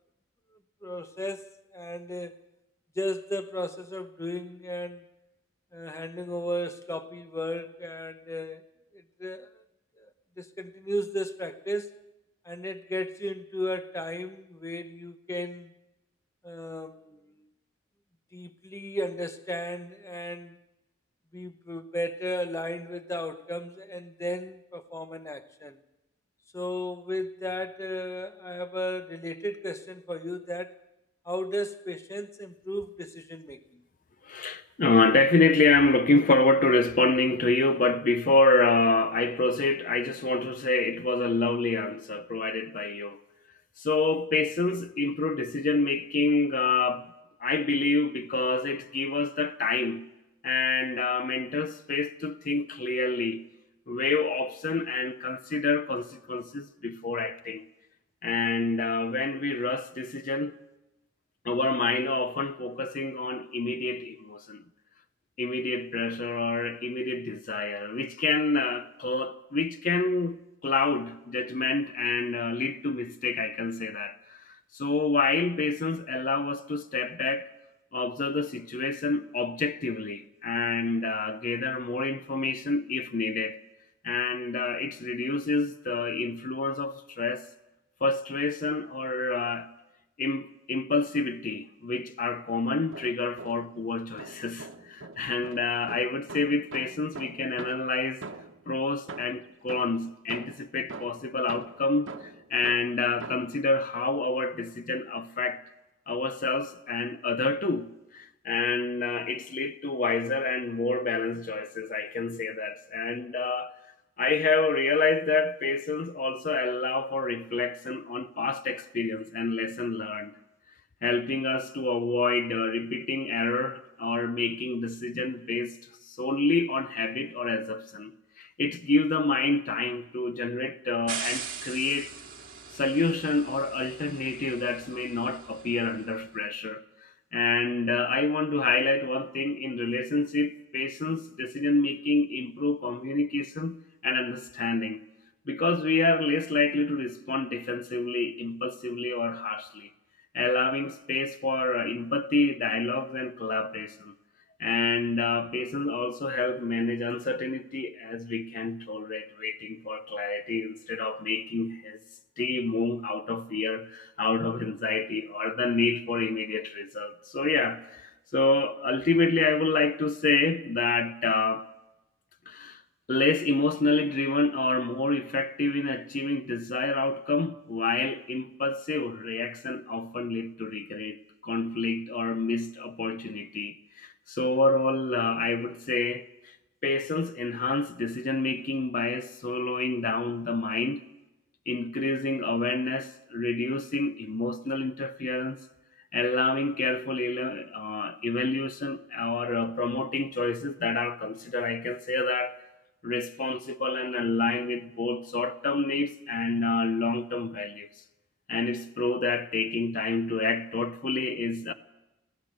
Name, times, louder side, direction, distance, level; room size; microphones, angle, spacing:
voice 1, 0.8-2.4 3.0-5.1 5.7-8.6 8.9-9.6 10.0-10.1 10.4-12.0 12.4-15.7 16.4-17.4 18.3-20.6 21.3-25.8 26.5-30.8 31.2-33.8, equal, 15° left, 0.8 m, -35 dB
voice 2, 34.2-43.2 43.8-47.1 47.4-50.0 50.4-53.4 53.9-57.6 58.2-60.6 61.4-64.6 65.4-77.5 77.9-83.6 84.0-87.5 88.0-89.7 90.2-98.2 98.7-105.6 106.1-113.7 114.2-120.3 121.0-125.8 126.0-132.1 132.7-143.8 144.0-145.0 145.5-149.9 150.3-154.1 154.6-162.0 162.4-171.7 172.5-172.8 173.1-181.2 181.4-186.6 186.8-191.0 191.7-195.6 196.1-202.6 203.0-207.9 208.5-211.7, left 3 dB, 45° left, 0.6 m, -28 dB
sound 1, 92.7-93.8 94.2-98.7 99.1-103.6, right 3 dB, 85° right, 1.1 m, -43 dB
sound 2, 131.1-136.2, right 7 dB, 45° right, 2.2 m, -40 dB
25.0 x 16.5 x 6.5 m
head